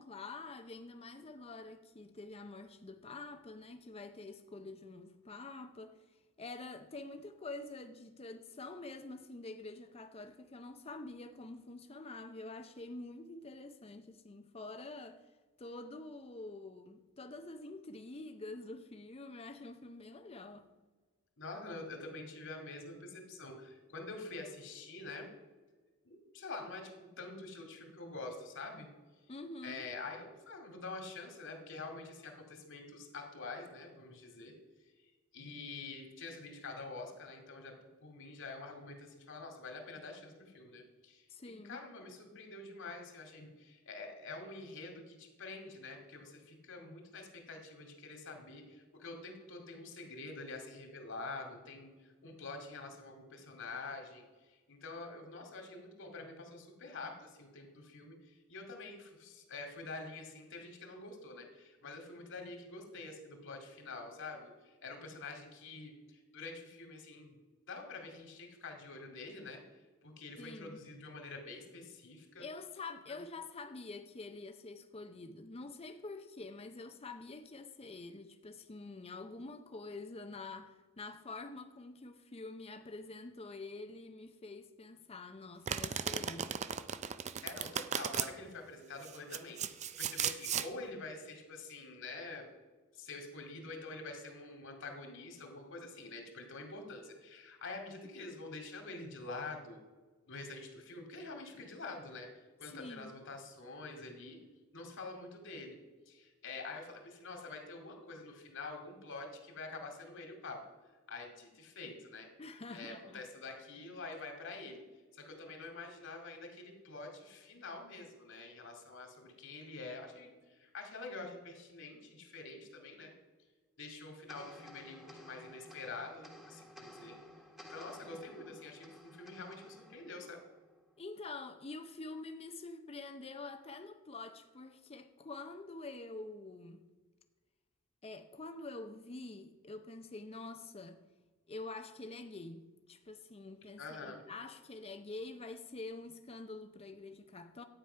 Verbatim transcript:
conclave, ainda mais agora que teve a morte do Papa, né, que vai ter a escolha de um novo Papa. Era, tem muita coisa de tradição mesmo, assim, da Igreja Católica que eu não sabia como funcionava, e eu achei muito interessante, assim, fora todo, todas as intrigas do filme, eu achei um filme bem legal. Não, eu, eu também tive a mesma percepção. Quando eu fui assistir, né, sei lá, não é tipo tanto o estilo de filme que eu gosto, sabe? Uhum. É, aí eu falei, vou dar uma chance, né, porque realmente, assim, acontecimentos atuais, né, vamos dizer... E tinha sido indicado ao Oscar, né? Então, já, por mim, já é um argumento assim de falar, nossa, vale a pena dar chance pro filme, né? Sim. E, caramba, me surpreendeu demais, assim, eu achei... É, é um enredo que te prende, né? Porque você fica muito na expectativa de querer saber, porque o tempo todo tem um segredo ali a ser revelado, tem um plot em relação a algum personagem. Então, eu, nossa, eu achei muito bom. Pra mim, passou super rápido, assim, o tempo do filme. E eu também fui, é, fui da linha, assim, teve gente que não gostou, né? Mas eu fui muito da linha que gostei, assim, do plot final, sabe? Era um personagem que, durante o filme, assim, dava pra ver que a gente tinha que ficar de olho nele, né? Porque ele foi Sim. introduzido de uma maneira bem específica. Eu, sab... eu já sabia que ele ia ser escolhido. Não sei porquê, mas eu sabia que ia ser ele. Tipo assim, alguma coisa na, na forma com que o filme apresentou ele me fez pensar, nossa, vai ser ele. Era um total. Na hora que ele foi apresentado, eu falei também, percebi que ou ele vai ser, tipo assim, né... ser escolhido, ou então ele vai ser um antagonista, alguma coisa assim, né? Tipo, ele tem uma importância. Aí, à medida que eles vão deixando ele de lado no restante do filme, porque ele realmente fica de lado, né? Quando Sim. tá tendo as votações ali, não se fala muito dele. É, aí eu falei assim, nossa, vai ter alguma coisa no final, algum plot que vai acabar sendo ele o Papa. Aí, dito e feito, né? É, acontece tudo aquilo, aí vai pra ele. Só que eu também não imaginava ainda aquele plot final mesmo, né? Em relação a sobre quem ele é. Eu achei... Achei legal, achei pertinente, diferente também, né? Deixou o final do filme ali um pouco mais inesperado, assim por dizer. Então, nossa, eu gostei muito, assim, achei que o filme realmente me surpreendeu, sabe? Então, e o filme me surpreendeu até no plot, porque quando eu... É, quando eu vi, eu pensei, nossa, eu acho que ele é gay. Tipo assim, pensei, Aham. acho que ele é gay, vai ser um escândalo pra Igreja Católica.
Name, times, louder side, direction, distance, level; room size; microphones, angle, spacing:
voice 1, 0.0-6.0 6.4-15.2 15.6-20.7 29.3-29.9 41.3-41.8 70.4-70.8 72.4-86.6 102.6-103.2 112.4-113.2 131.0-136.9 138.0-141.0 141.5-147.6, left 3 dB, 30° left, 0.6 m, -47 dB
voice 2, 21.4-25.3 26.0-28.9 29.6-34.5 35.3-67.4 67.7-69.6 70.0-72.4 87.4-92.5 92.9-99.8 100.3-104.4 104.7-105.8 106.1-110.6 111.1-112.3 112.7-114.8 115.1-123.1 123.8-127.2 127.7-130.4 143.8-144.2, left 3 dB, 60° left, 2.2 m, -47 dB
Domestic sounds home sounds, 85.7-88.3 89.0-90.7, right 8 dB, 35° right, 0.4 m, -36 dB
sound 1, 124.3-130.9, equal, ahead, 1.4 m, -55 dB
11.5 x 8.9 x 5.6 m
head